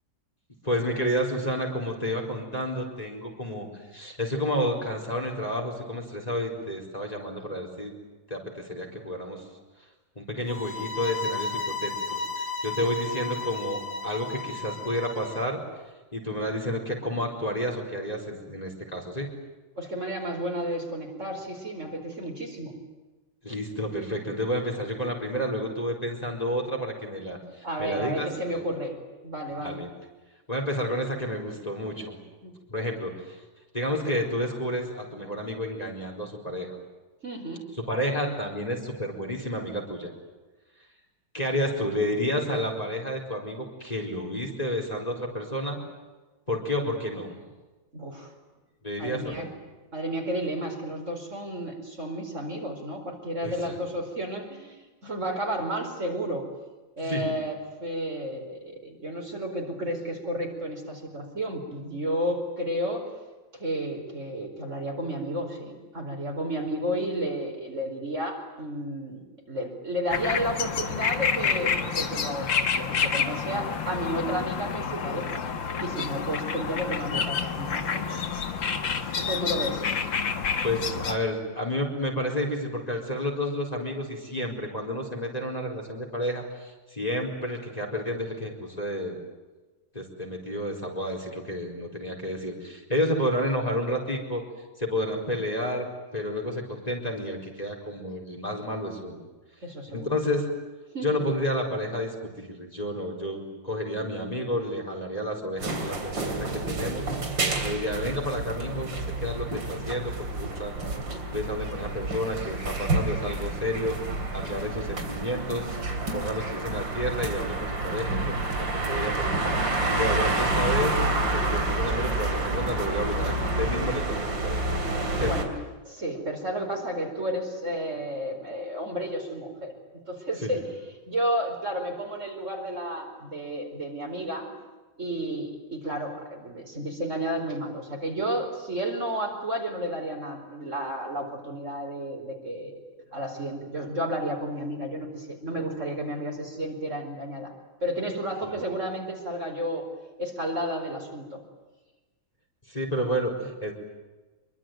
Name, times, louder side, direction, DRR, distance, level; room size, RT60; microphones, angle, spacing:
voice 1, 0.6-7.9 8.3-9.4 10.2-15.6 16.1-19.3 23.4-28.6 29.6-29.9 30.5-32.2 32.7-33.4 33.7-36.7 37.9-40.1 41.3-45.8 46.5-47.3 48.8-49.5 53.4-53.7 57.0-57.4 79.1-79.5 80.6-89.2 89.9-94.4 94.8-99.2 99.9-100.5 101.0-107.1 107.6-110.7 111.3-114.0 114.3-115.8 116.1-119.5 119.9-121.0 121.3-124.6 125.1-125.3 130.4-130.6 148.4-148.6 152.7-153.7, equal, 20° left, 2 dB, 4.7 m, -30 dB
sound 1, 10.5-15.5, left 3 dB, 55° left, 2.4 m, -34 dB
voice 2, 19.8-22.7 27.6-28.9 29.2-29.8 32.4-32.5 37.2-37.6 47.9-48.3 49.0-49.5 49.9-56.5 57.0-63.1 63.5-75.4 75.8-78.1 79.2-79.9 99.6-100.1 100.9-101.2 125.2-125.6 125.8-129.7 130.1-130.6 131.1-134.5 135.0-142.8 143.1-147.5 147.8-149.9 150.2-151.4, right 1 dB, 40° right, 2 dB, 5.0 m, -32 dB
sound 2, 70.1-81.2, left 6 dB, 85° left, 2.5 m, -29 dB
sound 3, 105.6-125.4, right 2 dB, 80° right, 4.1 m, -29 dB
26.0 x 24.0 x 9.4 m, 1.2 s
omnidirectional pair, 2.0 m